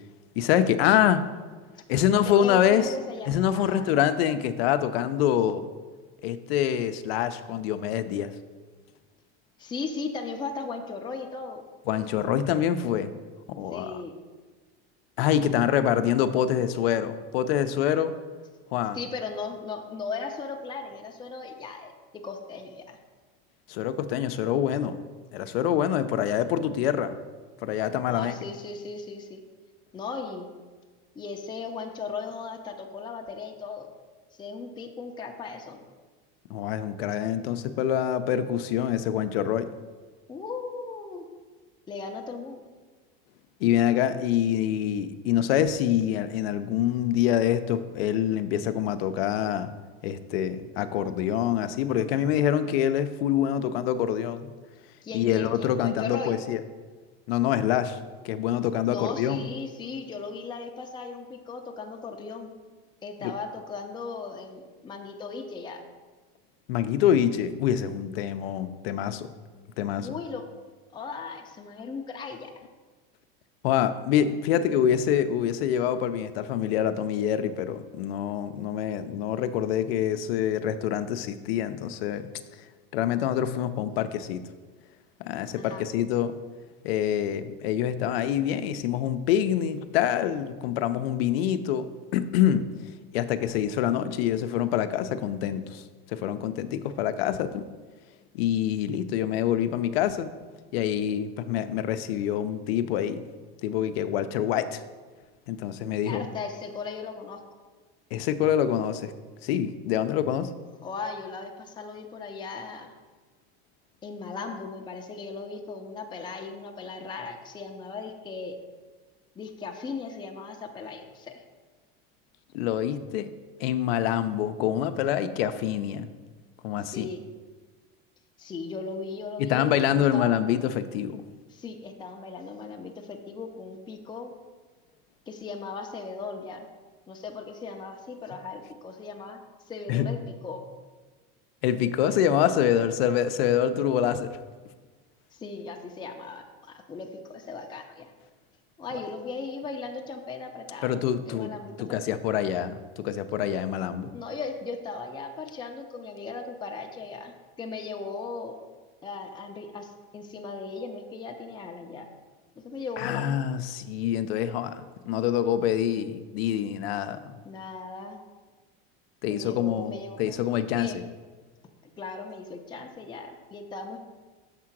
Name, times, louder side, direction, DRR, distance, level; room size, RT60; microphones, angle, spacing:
voice 1, 0.4-1.2 1.9-2.9 3.3-5.6 6.2-8.3 11.9-13.1 13.5-13.9 15.2-18.1 18.7-19.0 23.7-25.0 25.3-27.2 27.6-28.4 36.5-39.7 43.6-49.7 50.0-54.5 55.1-56.6 57.3-58.0 58.2-59.5 63.2-63.3 66.7-69.3 69.8-70.1 73.6-82.3 82.9-84.4 85.3-86.3 86.8-92.7 93.1-97.7 98.3-100.3 100.7-103.2 103.6-104.8 105.5-106.2 108.1-109.1 109.4-110.5 122.5-123.3 123.6-126.1 126.6-127.1 129.4-131.2 139.9-140.1 141.6-144.4 150.8-151.5 151.8-154.1 163.0-167.3 169.2-171.0, left 10 dB, 85° left, 11 dB, 0.5 m, -26 dB
voice 2, 2.0-3.9 9.6-11.6 13.7-14.1 18.9-23.0 28.1-29.4 29.9-30.5 31.2-33.9 34.3-35.8 40.3-41.3 41.9-42.7 55.0-56.4 58.9-62.6 63.0-65.8 70.0-70.4 70.9-72.6 85.6-85.9 106.0-107.4 110.8-112.9 114.0-118.6 119.3-121.4 126.8-127.2 128.4-130.3 131.5-134.3 135.3-136.7 137.1-139.4 139.7-140.6 145.3-148.1 148.8-150.9 151.3-152.2 154.1-158.6 159.0-162.1 162.6-163.4 167.4-168.2 169.3-170.4 170.7-171.0 172.0-174.0, left 4 dB, 15° left, 3 dB, 0.6 m, -37 dB
6.7 x 3.7 x 5.9 m, 1.4 s
supercardioid pair, 125°, 29 cm